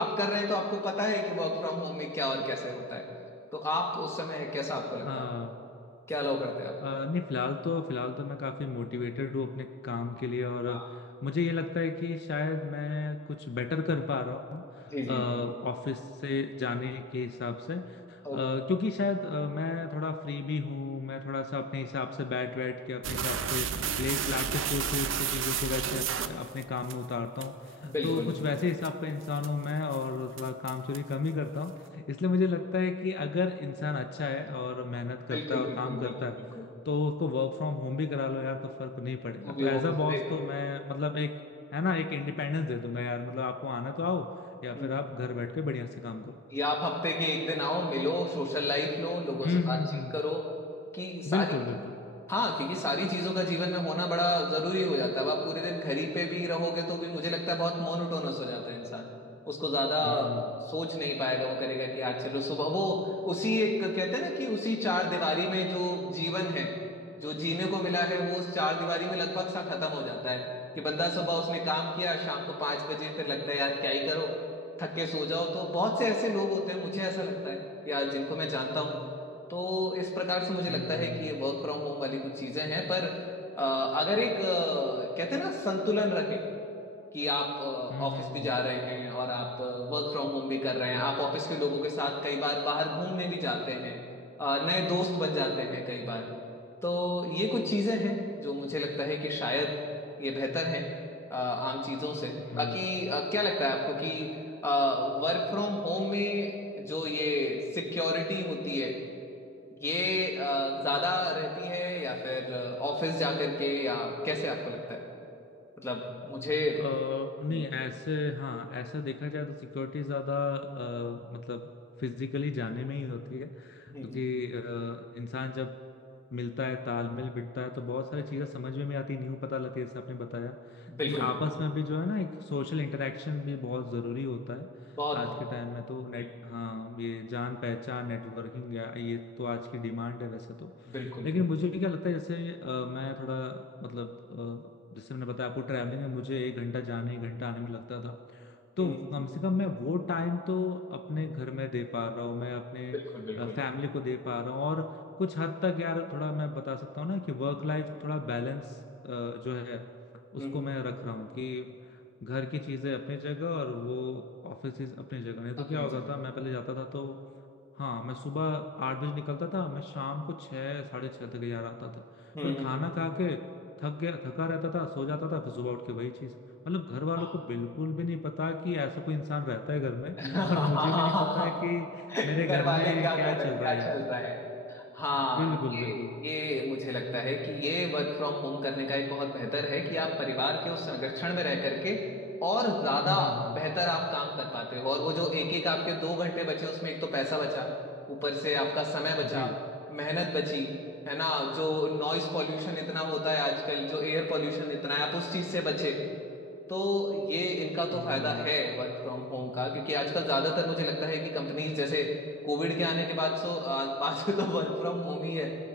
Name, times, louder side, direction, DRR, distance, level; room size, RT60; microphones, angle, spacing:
voice 1, 0.0-3.1 3.5-5.2 6.1-6.8 10.7-10.9 14.9-15.3 18.2-18.4 27.8-28.3 35.3-36.6 39.4-40.2 44.7-45.0 46.5-50.4 50.9-51.5 52.3-59.1 59.5-66.7 67.2-70.4 70.8-74.4 74.8-79.0 79.5-83.3 83.6-86.4 87.1-94.0 94.4-96.3 96.8-99.8 100.2-100.9 101.3-104.4 104.6-108.9 109.8-115.0 115.8-116.9 117.5-117.6 123.9-124.2 130.9-131.3 134.9-135.4 136.2-136.3 140.8-141.3 148.8-149.0 152.9-153.6 160.4-160.6 165.6-166.0 172.3-172.8 177.2-177.3 180.2-181.5 182.1-184.4 184.7-192.0 192.4-197.7 198.1-199.5 199.9-200.8 201.1-206.0 206.7-212.2 212.4-215.6, left 1 dB, 15° left, 1 dB, 1.3 m, -31 dB
voice 2, 5.0-5.6 6.8-36.4 36.9-41.3 41.7-44.3 44.6-46.4 49.4-50.2 51.3-52.0 60.0-60.6 80.7-81.4 87.9-88.5 102.5-102.8 116.8-121.7 122.0-125.7 126.3-134.7 135.1-141.0 141.2-144.7 144.9-153.0 153.3-154.8 155.2-159.8 160.3-161.8 162.2-167.2 167.8-173.4 173.8-176.3 176.7-184.0 185.4-186.2 193.0-193.6 199.2-199.5 207.9-208.5, left 4 dB, 55° left, 8 dB, 0.4 m, -33 dB
sound 1, 23.0-26.9 27.4-27.5 28.1-28.2 28.6-28.9 29.4-29.6 29.9-30.0 30.4-31.1, right 8 dB, 90° right, 0.6 m, -31 dB
20.0 x 6.9 x 5.6 m, 2.8 s
head